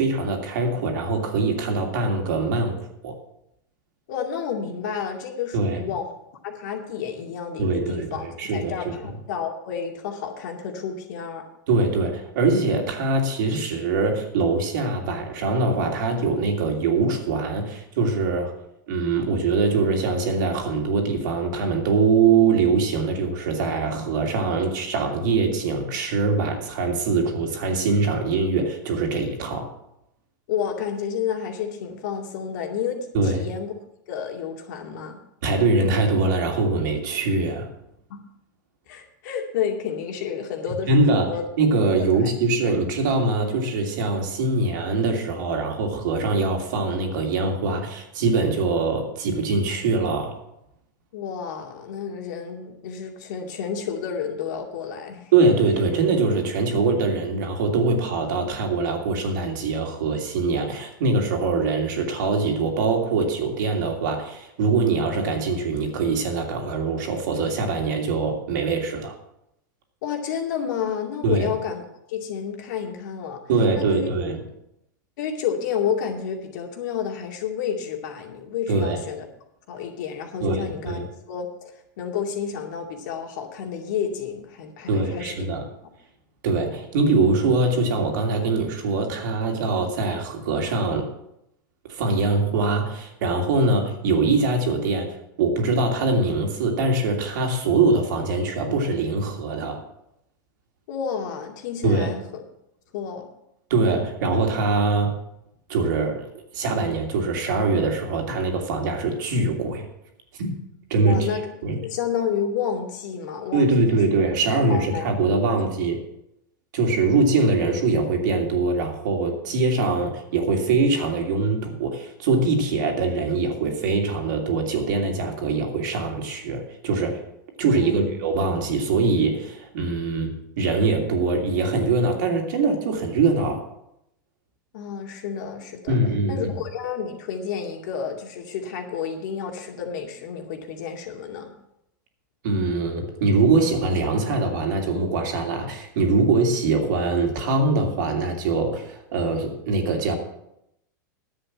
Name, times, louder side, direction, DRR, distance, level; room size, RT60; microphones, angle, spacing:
voice 1, 0.0-2.8 3.0-3.1 5.5-5.8 7.6-9.1 11.7-18.5 18.9-29.7 33.1-33.5 35.4-37.7 40.9-50.4 55.3-69.1 71.2-71.5 73.5-74.4 78.7-79.0 80.4-81.1 84.9-85.7 86.4-91.1 91.9-99.8 101.8-102.1 103.7-105.1 105.7-109.8 110.4-110.5 110.9-111.3 111.6-111.8 113.5-116.0 116.7-127.2 127.6-133.6 135.9-136.5 142.4-150.1, right 3 dB, 70° right, 2 dB, 2.8 m, -23 dB
voice 2, 4.1-6.1 6.4-11.4 30.5-33.7 34.1-35.2 38.1-38.2 38.9-41.5 42.0-42.3 51.1-55.3 70.0-73.4 73.8-74.1 75.2-79.3 79.7-81.0 81.3-81.7 82.0-85.5 100.9-102.4 102.9-103.3 111.0-111.4 111.8-114.1 114.5-115.0 115.5-115.6 127.8-128.2 134.7-136.0 136.3-141.5, left 7 dB, 65° left, 3 dB, 2.5 m, -30 dB
10.5 x 7.8 x 7.3 m, 0.81 s
hypercardioid pair, 110°, 11 cm